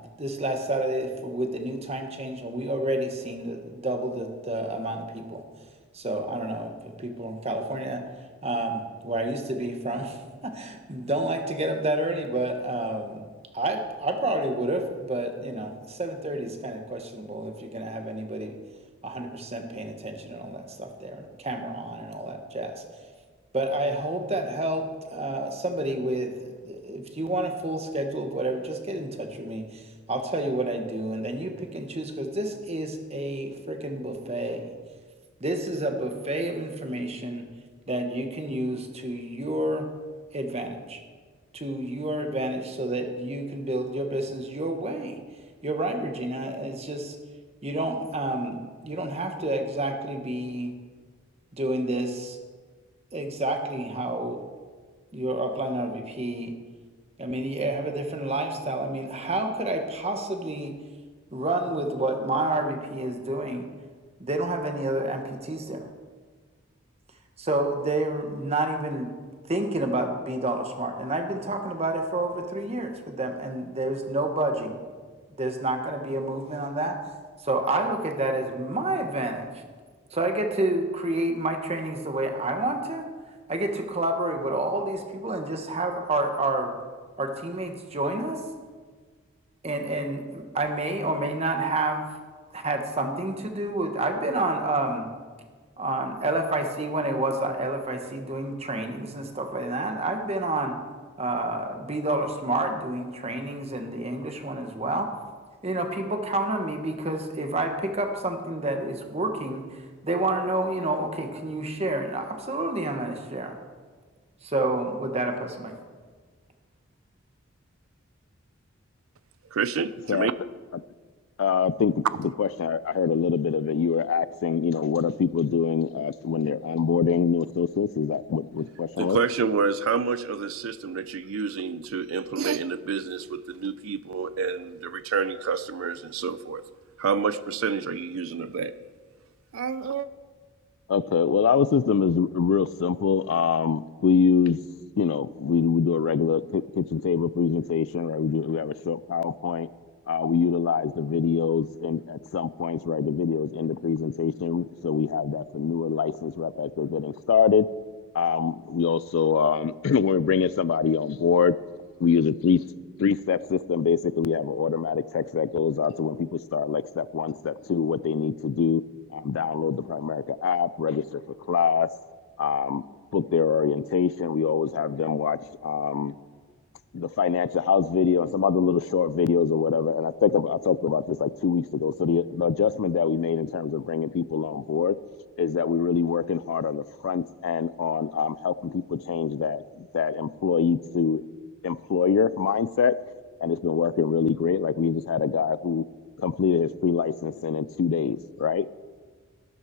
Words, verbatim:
This last Saturday, for, with the new time change, we already seen the, double the, the amount of people. So I don't know, people in California, um, where I used to be from, don't like to get up that early, but um, I I probably would have, but you know, seven thirty is kind of questionable if you're gonna have anybody one hundred percent paying attention and all that stuff there, camera on and all that jazz. But I hope that helped uh, somebody with, if you want a full schedule, whatever, just get in touch with me. I'll tell you what I do, and then you pick and choose, because this is a freaking buffet. This is a buffet of information that you can use to your advantage, to your advantage, so that you can build your business your way. You're right, Regina. It's just, you don't, um, you don't have to exactly be doing this exactly how your upline R V P. I mean, you have a different lifestyle. I mean, how could I possibly run with what my R V P is doing? They don't have any other amputees there. So they're not even thinking about Be Dollar Smart. And I've been talking about it for over three years with them, and there's no budging. There's not going to be a movement on that. So I look at that as my advantage. So I get to create my trainings the way I want to. I get to collaborate with all these people and just have our, our, our teammates join us. And, and I may or may not have had something to do with, I've been on um, on L F I C when it was on L F I C doing trainings and stuff like that. I've been on uh, Be Dollar Smart doing trainings and the English one as well. You know, people count on me because if I pick up something that is working, they want to know, you know, okay, can you share? And absolutely, I'm going to share. So with that, I pass the mic. Christian, Jamaica. Uh, I think the question, I heard a little bit of it. You were asking, you know, what are people doing uh, when they're onboarding new associates? Is that what, what the question was? The question was, how much of the system that you're using to implement in the business with the new people and the returning customers and so forth? How much percentage are you using of that? Okay, well, our system is real simple. Um, we use, you know, we, we do a regular kitchen table presentation, right? We, do, we have a short PowerPoint. Uh, we utilize the videos in, at some points, right? The videos in the presentation. So we have that for newer licensed rep as they're getting started. Um, we also, um, when we're bringing somebody on board, we use a three, three-step system. Basically, we have an automatic text that goes out to when people start, like step one, step two, what they need to do. Um, download the Primerica app, register for class, um, book their orientation. We always have them watch um, the financial house video and some other little short videos or whatever. And I think I talked about this like two weeks ago. So the, the adjustment that we made in terms of bringing people on board is that we're really working hard on the front end on um, helping people change that, that employee to employer mindset. And it's been working really great. Like we just had a guy who completed his pre-licensing in two days, right?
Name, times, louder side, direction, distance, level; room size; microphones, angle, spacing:
voice 1, 0.2-5.4 5.9-8.0 8.4-10.2 10.4-13.2 13.5-18.6 19.0-22.7 23.5-29.8 30.1-34.6 35.4-37.4 37.9-39.9 40.3-41.0 41.5-45.2 45.6-47.1 47.6-50.7 51.5-52.4 53.1-54.4 55.1-56.5 57.2-60.7 61.3-63.7 64.2-65.9 67.4-69.1 69.5-74.8 75.4-77.0 77.4-79.5 80.1-83.0 83.5-86.7 87.2-88.4 89.6-92.0 92.5-95.1 95.8-100.7 101.2-105.1 105.6-113.6 114.4-115.7, right 1 dB, 30° right, 1.4 m, -29 dB
voice 2, 119.5-120.3 129.0-136.6 137.0-138.7 139.5-140.1, right 5 dB, 85° right, 0.5 m, -28 dB
voice 3, 121.4-129.2 140.9-144.6 145.0-149.7 150.1-157.7 158.1-161.6 162.0-162.6 163.0-168.8 169.1-171.2 171.5-171.9 172.4-172.8 173.1-176.1 176.9-184.9 185.4-191.2 191.6-193.0 193.4-195.8 196.2-198.8, left 7 dB, 75° left, 0.4 m, -24 dB
13.5 x 12.5 x 4.8 m
head